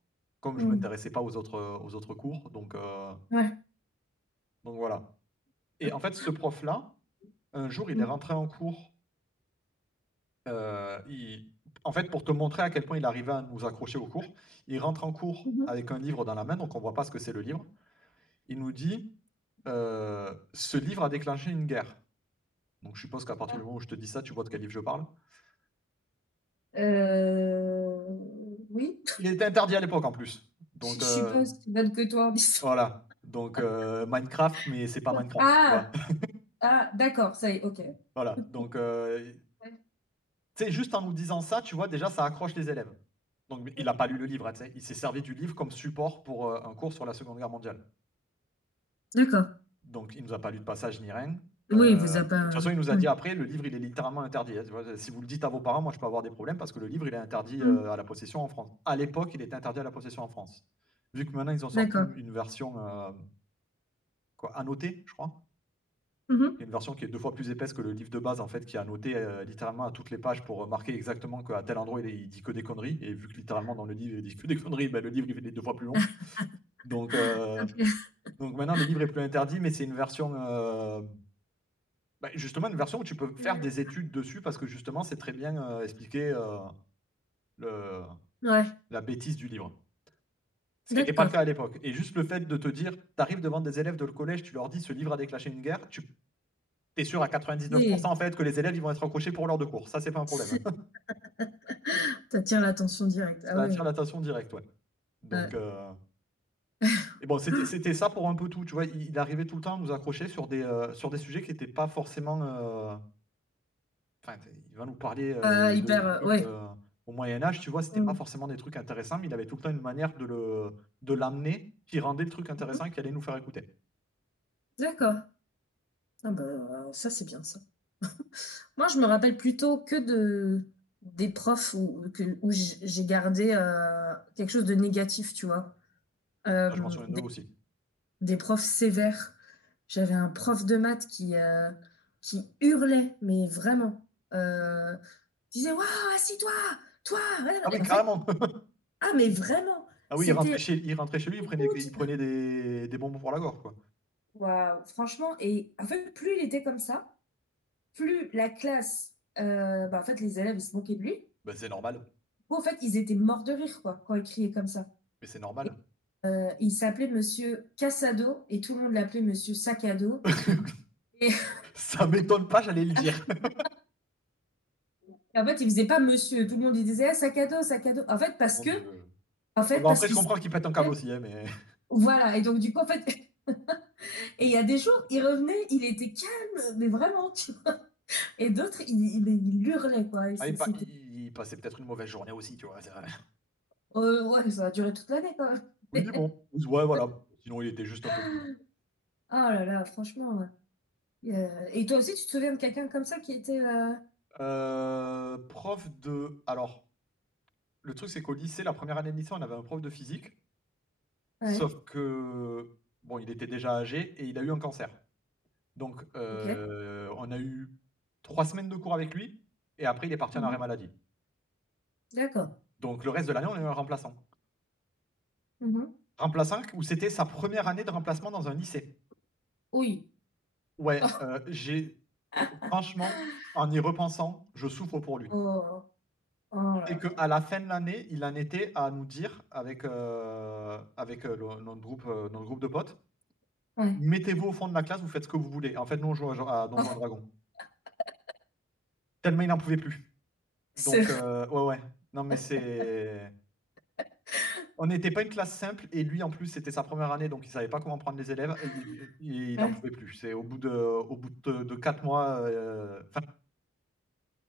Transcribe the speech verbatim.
Comme je Mmh. m'intéressais pas aux autres, heu, aux autres cours, donc heu Ouais. donc voilà. Et en fait, ce prof-là, un jour, il est Mmh. rentré en cours heu, il en fait, pour te montrer à quel point il arrivait à nous accrocher au cours, il rentre en cours Mmh mh. avec un livre dans la main, donc on voit pas ce que c'est le livre. Il nous dit, heu: «Ce livre a déclenché une guerre». Donc je suppose qu'à partir du Ah. moment où je te dis ça, tu vois de quel livre je parle? Heu, oui. Il était interdit à l'époque en plus, Je donc je suis pas heu, aussi bonne que toi en histoire. voilà, donc heu, Minecraft, mais c'est pas Minecraft, tu vois? Ah! Ah d'accord, ça y est, OK. Voilà, donc heu, Ouais. tu sais, juste en nous disant ça, tu vois, déjà ça accroche les élèves. Donc il a pas lu le livre, hein, tu sais, il s'est servi du livre comme support pour, heu, un cours sur la seconde guerre mondiale. D'accord. Donc il nous a pas lu de passage ni rien. Heu, Oui, il vous a de toute pas façon, il nous a dit ouais. après: «Le livre, il est littéralement interdit, hein, tu vois? Si vous le dites à vos parents, moi je peux avoir des problèmes parce que le livre, il est interdit, Mmh. heu, à la possession en France». À l'époque, il était interdit à la possession en France. Vu que maintenant ils ont sorti une D'accord. une version, hem, quoi, annotée, je crois. Mmh mh. Il y a une version qui est deux fois plus épaisse que le livre de base, en fait, qui est annoté, heu, littéralement à toutes les pages pour, heu, marquer exactement qu'à tel endroit il est il dit que des conneries et vu que littéralement dans le livre, il dit que des conneries, bah, le livre, il est deux fois plus long. Donc heu, OK. donc maintenant le livre est plus interdit, mais c'est une version, heu, bah, justement une version où tu peux faire des études dessus parce que justement c'est très bien, heu, expliqué, heu, le Ouais. la bêtise du livre. Ce qui était pas le cas à D'accord. l'époque et juste le fait de te dire, tu arrives devant des élèves de le collège, tu leur dis: «Ce livre a déclenché une guerre», tu tu es sûr à quatre-vingt-dix-neuf pour cent Oui. en fait que les élèves, ils vont être accrochés pour l'heure de cours. Ça, c'est pas un problème. Tu attires l'attention directe. Ah Ça attire ouais. l'attention direct, ouais. Donc Ouais. heu et bon, c'était c'était ça pour un peu tout, tu vois? Il il arrivait tout le temps à nous accrocher sur des, heu, sur des sujets qui étaient pas forcément, heu, enfin, tu sais, il va nous parler, Heu, heu, de hyper, heu, trucs, ouais. heu, au Moyen Âge, tu vois? C'était pas Mmh. forcément des trucs intéressants, mais il avait tout le temps une manière de le de l'amener qui rendait le truc Mmh intéressant et mh. qui allait nous faire écouter. D'accord. Ah bah, ça, c'est bien ça. Moi, je me rappelle plutôt que de des profs où que où j j'ai gardé, heu, quelque chose de négatif, tu vois? Ah, je m'en Hem, souviens d'eux des aussi. des profs sévères. J'avais un prof de maths qui, heu, qui hurlait, mais vraiment, heu, disait: «Waouh, assis-toi! Toi!» Ah oui, et en fait carrément! ah mais vraiment, Ah oui, il rentrait c'était chez il rentrait chez lui, il prenait il prenait des des bonbons pour la gorge, quoi. waouh, franchement et en fait, plus il était comme ça, plus la classe, heu, bah, en fait, les élèves, ils se moquaient de lui. Bah, c'est normal, Ou en fait, ils étaient morts de rire, quoi, quand il criait comme ça. mais c'est normal. Heu, il s'appelait monsieur Cassado et tout le monde l'appelait monsieur Sac à dos et Ça m'étonne pas, j'allais le dire. et en fait, il faisait pas monsieur, tout le monde lui disait: «Ah, sac à dos, sac à dos». En fait, parce Mon que Dieu. en fait, Bon parce après je qu'il comprends qu'il pète un câble aussi, hein, mais voilà et donc du coup, en fait et il y a des jours, il revenait, il était calme, mais vraiment, tu vois? Et d'autres, il il il hurlait, quoi et ah, il c'est pa c'était il il passait peut-être une mauvaise journée aussi, tu vois? C'est vrai. heu, ouais, ça a duré toute l'année, quand même. Oui, bon, ouais, voilà. Sinon il était juste un peu fou. Oh là là, franchement, ouais. Heu et toi aussi, tu te souviens de quelqu'un comme ça qui était, heu Heu, prof de alors, le truc c'est qu'au lycée, la première année de lycée, on avait un prof de physique, ouais, sauf que, bon, il était déjà âgé et il a eu un cancer. Donc OK. heu, on a eu trois semaines de cours avec lui et après il est parti en Mmh arrêt mh. maladie. D'accord. Donc le reste de l'année, on a eu un remplaçant. Mmh mh. Remplaçant où c'était sa première année de remplacement dans un lycée. Oui. Ouais, heu, j'ai franchement, en y repensant, je souffre pour lui. Oh. Oh là C'est là. qu'à la fin de l'année, il en était à nous dire avec, heu, avec, heu, le notre groupe, heu, notre groupe de potes: Ouais. «Mettez-vous au fond de la classe, vous faites ce que vous voulez». En fait, nous on joue à Jon à Donjons& et Dragons. Tellement il n'en pouvait plus. C'est Donc heu, ouais, ouais. Non mais c'est on n'était pas une classe simple et lui en plus c'était sa première année donc il savait pas comment prendre les élèves et il il il en ouais. pouvait plus. C'est au bout de au bout de de quatre mois, heu, enfin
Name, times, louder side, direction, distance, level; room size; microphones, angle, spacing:
voice 1, 0.4-3.2 4.6-5.0 5.8-6.8 7.5-8.8 10.5-11.4 11.8-17.6 18.5-19.0 19.7-21.9 22.8-25.0 29.2-30.4 30.8-31.4 32.6-32.9 33.2-35.4 35.7-36.1 38.2-39.4 40.6-42.9 43.5-47.8 49.9-51.4 51.7-52.2 52.5-60.6 61.1-63.2 64.4-64.9 65.2-65.3 66.6-76.0 76.8-77.7 78.4-81.2 82.2-86.7 87.6-88.2 88.9-89.7 90.9-96.0 97.0-100.7 103.5-104.6 105.2-106.0 107.2-113.0 114.3-116.0 116.4-116.7 117.1-120.7 121.0-121.6 121.9-123.6 136.7-137.4 147.6-148.5 150.1-153.6 161.4-162.0 165.2-165.7 170.2-170.7 171.8-173.2 178.6-179.0 179.7-181.6 190.4-193.2 195.9-196.3 196.5-197.1 197.5-198.2 204.4-206.7 207.8-210.2 211.5-212.7 213.0-214.9 215.8-217.7 218.2-219.3 219.8-220.9 222.8-224.1 226.2-228.8 230.8-231.9 232.7-233.2 233.5-235.3 236.9-242.9 243.9-247.2 249.2-250.0 250.8-251.9 252.1-253.3 254.8-263.2, right 1 dB, 5° left, 1.9 m, -33 dB
voice 2, 26.7-29.2 30.8-32.6 33.6-33.7 34.5-34.7 35.1-35.8 36.6-37.9 39.6-39.8 49.1-49.5 51.7-53.1 57.6-57.8 61.7-62.1 66.3-66.5 75.9-76.1 76.3-76.5 77.1-78.1 78.7-78.9 83.4-83.7 88.4-88.7 90.9-91.3 97.7-98.0 100.3-100.6 101.4-103.9 105.3-105.5 106.8-107.2 107.5-107.7 115.4-116.5 117.9-118.2 122.7-122.8 124.8-125.2 126.2-127.6 128.0-130.7 131.1-135.7 136.4-137.2 138.2-139.3 139.9-141.8 142.2-144.0 144.3-145.1 145.5-148.0 149.0-149.8 150.3-150.6 151.4-151.9 154.4-157.0 158.0-159.0 159.4-161.2 162.5-164.9 166.2-170.2 171.2-171.7 173.0-173.1 175.1-178.8 179.6-180.2 180.8-180.9 181.9-183.2 183.5-187.8 188.1-190.8 193.9-195.6 195.9-196.0 198.0-198.5 199.3-200.5 201.2-204.0 211.4-211.6 216.4-216.6 220.3-220.6 222.1-222.5 225.6-225.9 229.7-230.0 231.0-231.2 232.3-232.7 233.0-233.6 235.3-235.8 236.5-237.0 243.8-244.0 246.8-247.0 247.6-247.7 250.8-251.2 252.3-252.4 254.3-254.7 258.6-259.0 259.6-259.8, left 1 dB, 50° left, 1.0 m, -28 dB
22.5 x 11.5 x 2.2 m
head